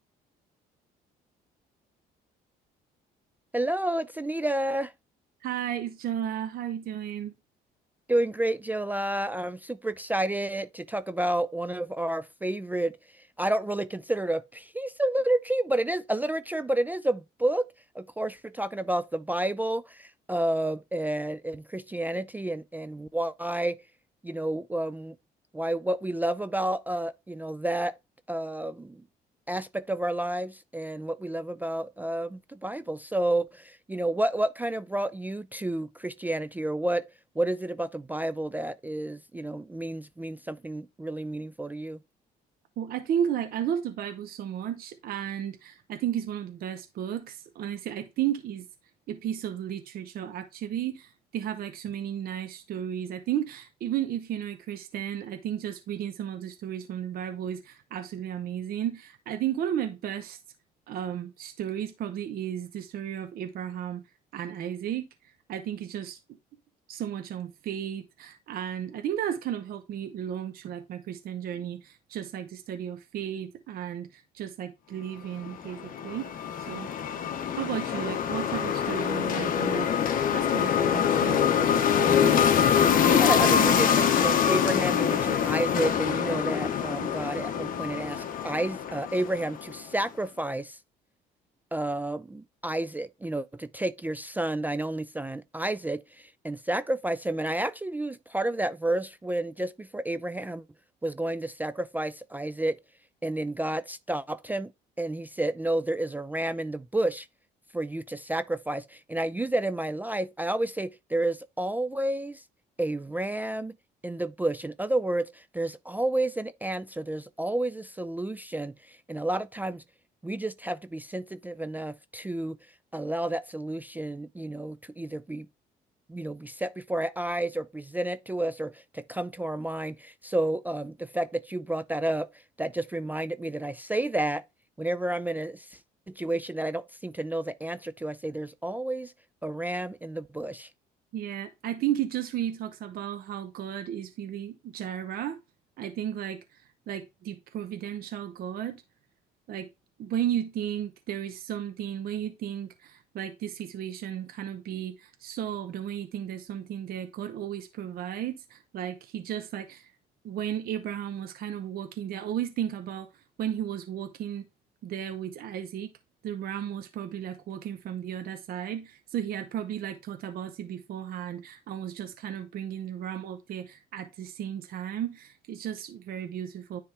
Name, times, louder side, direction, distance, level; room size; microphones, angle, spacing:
voice 1, 3.5-4.9 8.1-23.8 24.2-25.2 25.5-27.9 28.3-29.0 29.5-37.1 37.4-42.0 83.1-90.8 91.7-100.6 101.0-102.8 103.2-104.7 105.0-107.3 107.7-112.4 112.8-113.8 114.0-119.8 120.2-122.6 122.9-125.5 126.1-132.3 132.6-134.4 134.8-135.8 136.1-139.1 139.4-140.7, right 1 dB, 10° right, 0.3 m, -30 dB
voice 2, 5.4-7.3 42.8-48.7 49.1-60.4 60.9-64.0 64.3-65.1 65.5-66.2 66.9-76.3 76.6-76.9 77.5-79.9 80.3-82.4 141.1-145.4 145.8-148.8 149.5-149.7 150.0-159.9 160.2-163.1 163.4-164.5 164.8-165.9 166.2-176.8, right 10 dB, 60° right, 0.8 m, -34 dB
sound 1, 75.5-89.8, left 8 dB, 55° left, 0.9 m, -25 dB
9.7 x 3.4 x 3.3 m
cardioid pair, 110°, 17 cm